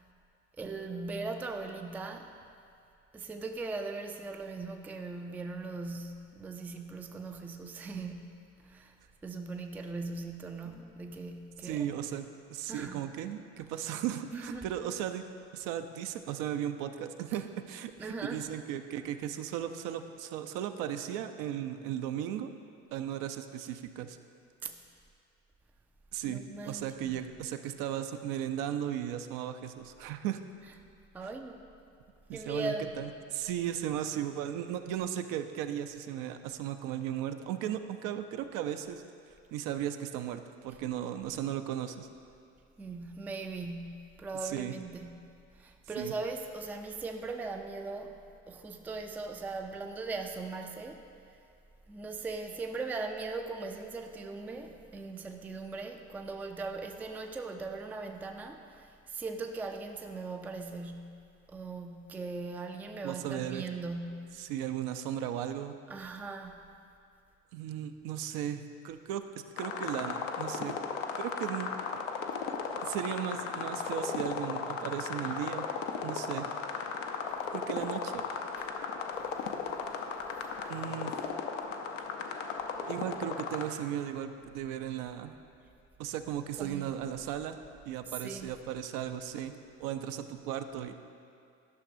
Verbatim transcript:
El ver a tu abuelita, siento que ha de haber sido lo mismo que vieron los, los discípulos cuando Jesús se, se supone que resucitó, ¿no? De que, Sí, que... o sea, sí, como que, ¿qué pasó? Pero, o sea, di- o sea, dice, o sea, vi un podcast y Ajá. dicen que, que, que Jesús solo, solo, so- solo aparecía en el domingo en horas específicas. No Sí, o sea que manches. ya, o sea que estabas merendando y asomaba Jesús. Ay, qué Dice, hola, ¿qué miedo. tal? Sí, ese más igual. No, yo no sé qué, qué haría si se me asoma como alguien muerto. Aunque no, aunque a- creo que a veces ni sabrías que está muerto, porque no, no, o sea, no lo conoces. Mm, Maybe, probablemente. Sí, Pero, sí. ¿sabes? O sea, a mí siempre me da miedo justo eso, o sea, hablando de asomarse, no sé, siempre me da miedo como esa incertidumbre, incertidumbre, cuando volteo a ver, esta noche volteo a ver una ventana, siento que alguien se me va a aparecer o que alguien me va a Vas a estar viendo. ver si alguna sombra o algo. Ajá. Mm, no sé, creo, creo, es- creo que la, no sé, creo que mm, sería más, más feo si algo aparece en el día. No sé, porque la noche, mm, igual creo que tengo ese miedo igual de ver en la, o sea, como que estás yendo a, a la sala y Sí. aparece, aparece algo así, o entras a tu cuarto y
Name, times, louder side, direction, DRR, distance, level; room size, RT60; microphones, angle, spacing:
voice 1, 0.6-2.3 3.1-8.9 9.2-11.9 12.7-13.0 13.6-13.7 14.3-14.7 18.0-18.4 24.6-24.8 26.2-27.1 31.1-31.7 32.3-32.9 42.8-45.3 45.6-48.2 48.5-51.0 51.9-64.4 65.9-66.6 77.8-77.9 78.6-78.7 86.6-86.9 88.2-88.5, right 3 dB, 5° right, 4 dB, 0.4 m, -39 dB
voice 2, 11.6-15.2 15.5-22.5 22.9-24.2 26.1-30.4 32.3-39.0 39.5-42.1 44.3-44.7 46.0-46.1 63.0-63.6 64.4-65.8 67.5-70.8 71.2-71.7 72.8-75.7 76.0-76.5 77.5-78.2 80.7-81.2 82.9-85.3 86.0-87.6 87.8-89.5 89.8-90.9, right 10 dB, 60° right, 8 dB, 0.5 m, -36 dB
sound 1, 69.6-83.6, left 5 dB, 80° left, 0.7 m, -36 dB
12.0 x 6.0 x 2.6 m, 2.5 s
hypercardioid pair, 70°, 38 cm